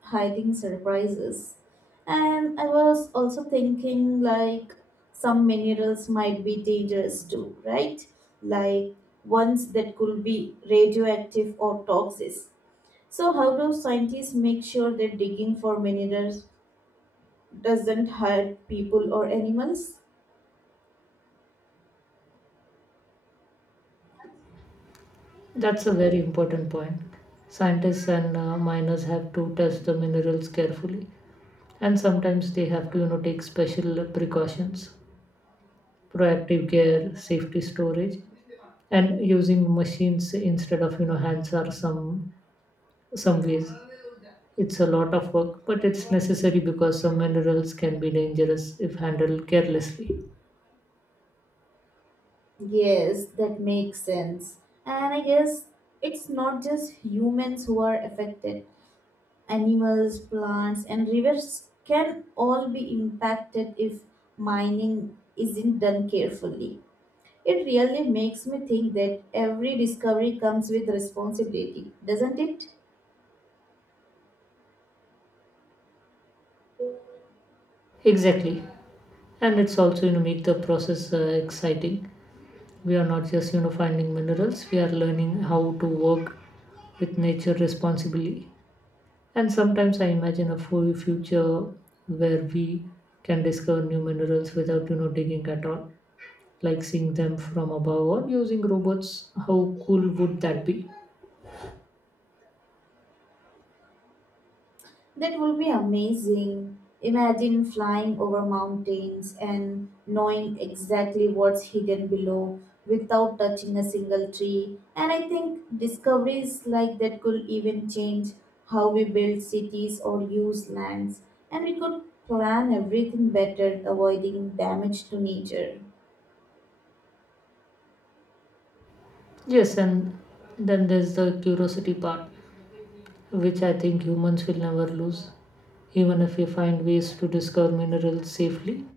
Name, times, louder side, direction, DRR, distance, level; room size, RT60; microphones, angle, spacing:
voice 1, 0.0-1.4 2.1-4.6 5.2-7.9 8.4-8.8 9.2-12.3 13.1-16.4 17.5-19.8 52.6-54.4 54.8-55.6 56.0-58.5 59.5-61.6 61.9-63.9 64.4-65.0 65.4-66.7 67.4-71.7 72.0-72.5 76.8-77.2 105.2-106.7 107.0-109.8 110.1-112.5 112.9-114.7 114.9-118.3 118.7-121.1 121.5-121.9 122.3-125.8, right 1 dB, 40° right, 4 dB, 6.2 m, -25 dB
voice 2, 25.5-27.0 27.5-31.0 31.8-34.9 36.1-38.1 38.6-42.2 43.1-44.3 44.6-50.2 78.0-78.8 79.4-82.0 82.6-86.5 86.8-88.4 89.3-91.7 92.1-92.8 93.3-95.8 96.2-96.3 96.6-101.0 101.4-101.7 129.5-130.1 130.4-133.0 133.3-135.3 135.9-138.8, equal, 5° right, 4 dB, 5.3 m, -24 dB
18.5 x 12.5 x 2.9 m, 0.31 s
wide cardioid pair, 125°, 5 cm